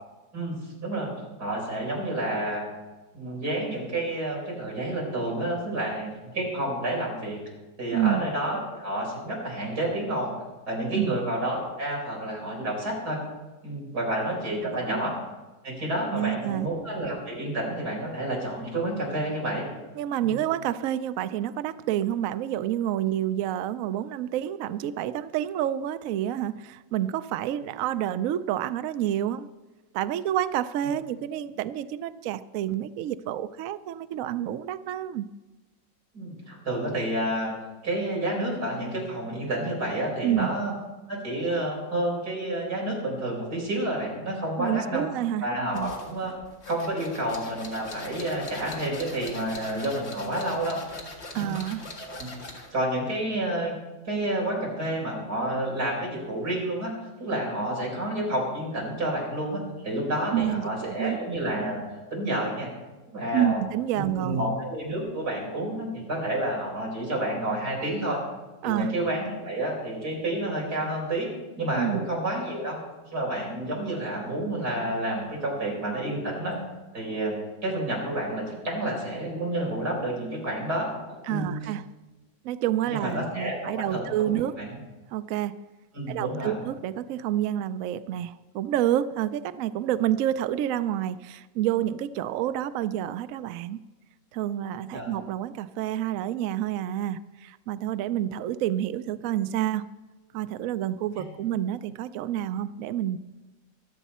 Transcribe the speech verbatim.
Ừm, đúng rồi, họ sẽ giống như là, ừm, dán những cái, ơ, cái tờ giấy lên tường á, tức là cái phòng để làm việc. Thì ở Ừm. nơi đó thì họ sẽ rất là hạn chế tiếng ồn, và những cái Ừm. người vào đó đa phần là họ đi đọc sách thôi, ừm, hoặc là nói chuyện rất là nhỏ. Thì khi đó mà bạn À. muốn á làm việc yên tĩnh thì bạn có thể là chọn những cái quán cà phê như vậy. Nhưng mà những cái quán cà phê như vậy thì nó có đắt tiền hông bạn? Ví dụ như ngồi nhiều giờ, ngồi bốn năm tiếng, thậm chí bảy tám tiếng luôn á, thì á hả, mình có phải order nước, đồ ăn ở đó nhiều hông? Tại mấy cái quán cà phê á, nhiều khi nó yên tĩnh vậy chứ nó chạc tiền mấy cái dịch vụ khác á, mấy cái đồ ăn uống đắt lắm. Ừm, thường á thì, à, cái giá nước ở những cái phòng yên tĩnh như vậy á thì Ừm. nó nó chỉ, ơ, hơn cái, ơ, giá nước bình thường một tí xíu thôi bạn, nó không quá Hơn đắt đâu. xíu thôi hả? Và họ Ừm. cũng, ơ, không có yêu cầu mình là phải, a, trả thêm cái tiền mà do mình ngồi quá lâu đâu. Ờ. Ừm, còn những cái, ơ, cái, ơ, quán cà phê mà họ làm cái dịch vụ riêng luôn á, tức là họ sẽ có cái phòng yên tĩnh cho bạn luôn á, thì lúc đó thì họ sẽ giống như là tính giờ nha. Ừm, Và, tính giờ ừm, ngồi. một cái ly nước của bạn uống á thì có thể là họ chỉ cho bạn ngồi hai tiếng thôi. Thì Ờ. những cái quán như vậy á thì cái phí nó hơi cao hơn tí, nhưng mà Ừm. cũng không quá nhiều đâu. Khi mà bạn, giống như là, muốn là làm một cái công việc mà nó yên tĩnh á, thì, ờ, cái thu nhập của bạn là chắc chắn là sẽ giống như bù đắp được những cái khoản đó. Ờ Ừm. ha. Nói chung á Nhưng là, mà nó sẽ ừm, không phải ảnh đầu hưởng tư công việc của nước. bạn. Ô kê, phải Ừm, đầu đúng tư rồi. nước để có cái không gian làm việc nè, cũng được, ờ, cái cách này cũng được. Mình chưa thử đi ra ngoài, vô những cái chỗ đó bao giờ hết á bạn. Thường là thấy Ờ. một là quán cà phê, hai là ở nhà thôi à. Mà thôi để mình thử tìm hiểu thử coi làm sao, coi thử là gần khu vực của mình á thì có chỗ nào hông để mình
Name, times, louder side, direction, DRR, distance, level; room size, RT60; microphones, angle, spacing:
voice 1, 1.4-2.7 3.1-7.4 7.8-13.2 13.6-15.1 15.6-19.6 20.2-20.4 36.1-37.5 37.8-40.7 41.1-45.0 45.4-46.3 46.7-51.6 52.0-52.3 52.7-53.7 54.0-61.8 62.1-62.7 63.1-63.6 63.9-68.2 68.6-71.3 71.6-72.8 73.1-76.6 76.9-81.5 82.8-84.1 84.5-84.7 85.9-86.6 94.9-95.1, right 1 dB, 55° right, -2 dB, 5.0 m, -29 dB
voice 2, 7.9-8.2 10.9-11.1 14.6-15.0 16.1-16.7 20.0-29.5 29.9-35.3 40.2-40.5 44.6-45.5 45.7-45.9 51.3-51.8 60.3-61.2 63.3-64.4 68.6-68.9 71.8-72.1 81.2-81.8 82.4-84.6 85.1-85.6 86.1-93.8 94.3-99.9 100.3-103.2, right 11 dB, 90° right, 14 dB, 0.7 m, -28 dB
sound 1, 45.7-52.7, left 2 dB, 35° left, 2.1 m, -42 dB
24.5 x 8.2 x 4.2 m, 1.2 s
omnidirectional pair, 2.0 m